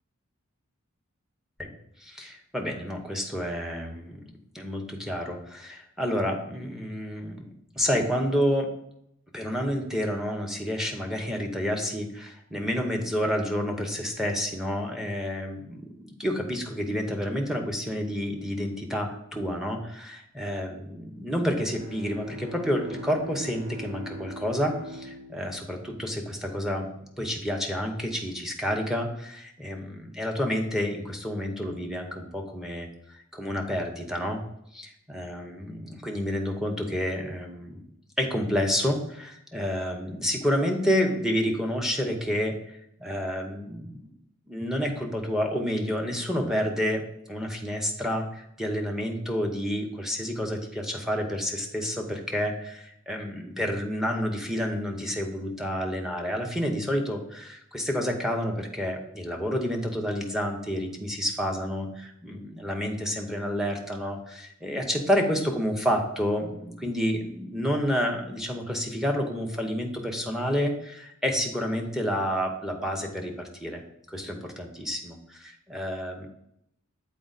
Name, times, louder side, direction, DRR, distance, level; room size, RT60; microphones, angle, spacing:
voice 1, 2.0-4.2 4.5-8.7 9.3-26.9 27.2-32.9 33.3-34.4 34.7-37.8 38.2-42.6 43.0-44.1 44.5-47.0 47.3-73.8 74.1-76.3, equal, ahead, 2 dB, 0.8 m, -29 dB
Bowed string instrument, 21.4-26.4, right 1 dB, 35° right, 2.0 m, -42 dB
7.7 x 4.3 x 4.0 m, 0.77 s
head